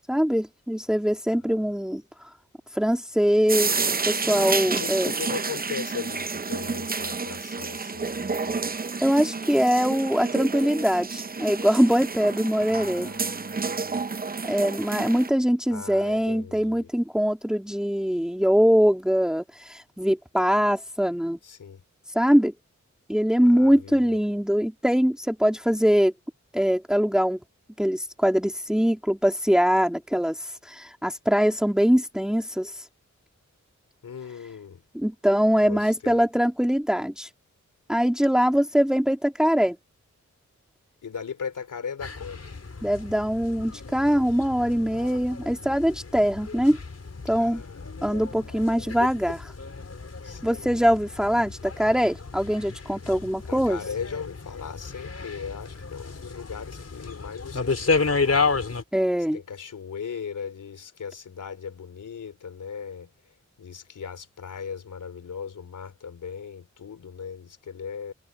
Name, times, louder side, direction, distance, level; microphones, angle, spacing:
voice 1, 0.1-2.0 2.7-5.1 9.0-13.1 14.5-21.4 22.1-22.5 23.1-26.1 26.5-27.4 27.8-32.8 34.9-37.3 37.9-39.8 42.8-46.8 47.3-47.6 48.0-49.5 50.4-53.8 58.9-59.4, equal, ahead, 2.4 m, -22 dB
sound 1, 3.5-15.3, right 4 dB, 30° right, 0.7 m, -30 dB
voice 2, 4.8-8.8 12.7-14.0 15.7-16.9 21.4-21.8 23.4-24.2 34.0-34.8 35.6-36.2 41.0-42.6 47.4-48.0 48.7-48.9 50.2-50.8 53.5-58.7 59.3-63.1 63.6-68.1, left 6 dB, 90° left, 3.4 m, -38 dB
sound 2, 42.0-58.8, left 4 dB, 55° left, 4.6 m, -32 dB
cardioid pair, 55°, 30 cm